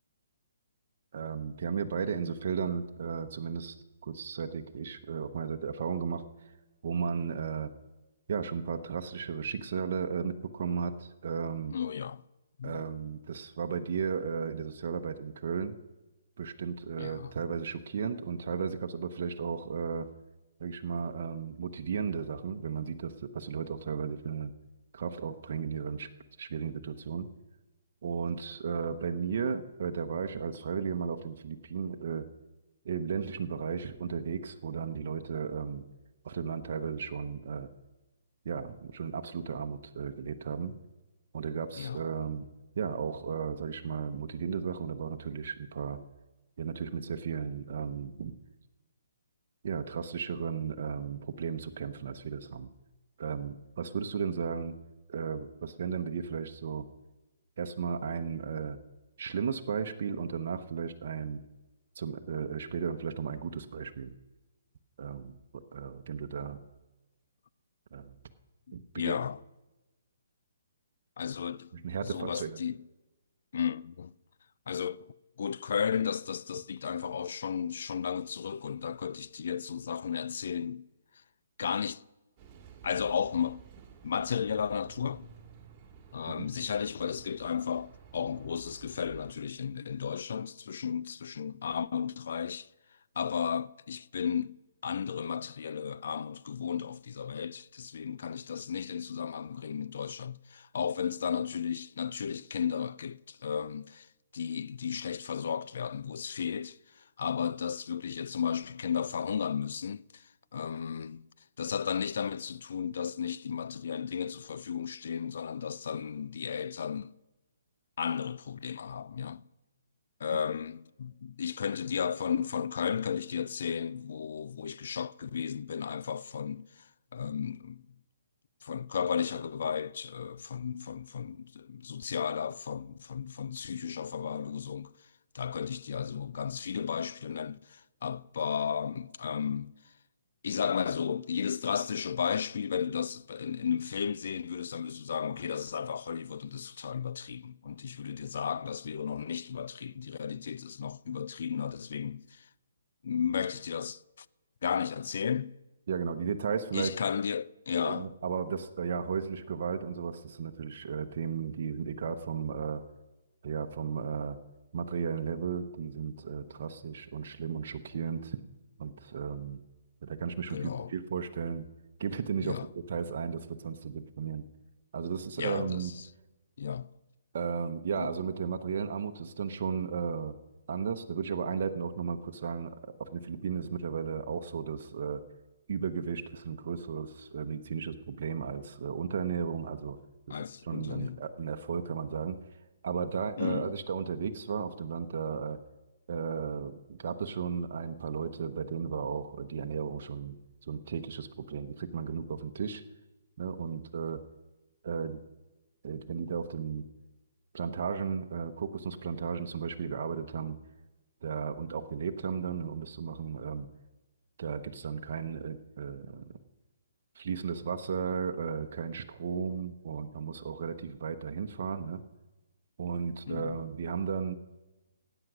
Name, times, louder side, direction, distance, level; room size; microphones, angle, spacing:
voice 1, 1.1-3.8 4.0-6.2 6.8-7.7 8.3-11.7 12.6-15.8 16.4-20.1 20.6-24.5 24.9-26.1 26.4-27.3 28.0-32.2 32.8-35.8 36.2-37.7 38.4-40.7 41.3-42.5 42.8-46.0 46.6-48.4 49.6-52.7 53.2-54.8 55.1-56.8 57.6-58.8 59.2-61.4 62.0-64.1 65.0-66.6 67.9-68.2 68.7-69.1 71.7-72.6 86.3-86.5 155.9-156.9 157.8-162.8 163.4-164.4 164.7-168.4 168.8-169.6 170.0-171.7 172.0-172.5 172.9-174.4 174.9-175.9 177.3-180.3 180.7-185.2 185.7-190.0 190.3-192.4 192.8-195.6 196.1-200.4 200.6-202.8 203.4-204.2 204.8-205.2 205.8-206.9 207.5-210.6 211.2-213.7 214.4-216.3 217.2-222.0 222.8-224.3, right 6 dB, 55° right, 0.9 m, -34 dB
voice 2, 11.7-12.2 12.6-12.8 17.0-17.3 41.8-42.0 68.7-69.4 71.2-72.8 73.5-74.1 74.7-80.9 81.6-82.0 82.8-83.6 84.0-85.3 86.1-92.7 93.2-104.1 104.3-111.3 111.6-117.2 118.0-119.4 120.2-127.9 128.6-134.9 135.3-139.7 140.4-152.5 153.0-154.3 154.6-155.5 156.7-158.1 170.5-170.9 172.4-172.7 175.4-175.9 176.6-176.9 178.0-178.2 190.3-191.2 193.4-193.7 223.3-223.6, left 7 dB, 60° left, 0.4 m, -34 dB
sound 1, 82.4-89.3, right 7 dB, 20° right, 2.4 m, -52 dB
16.0 x 9.1 x 6.2 m
hypercardioid pair, 150°, 0 cm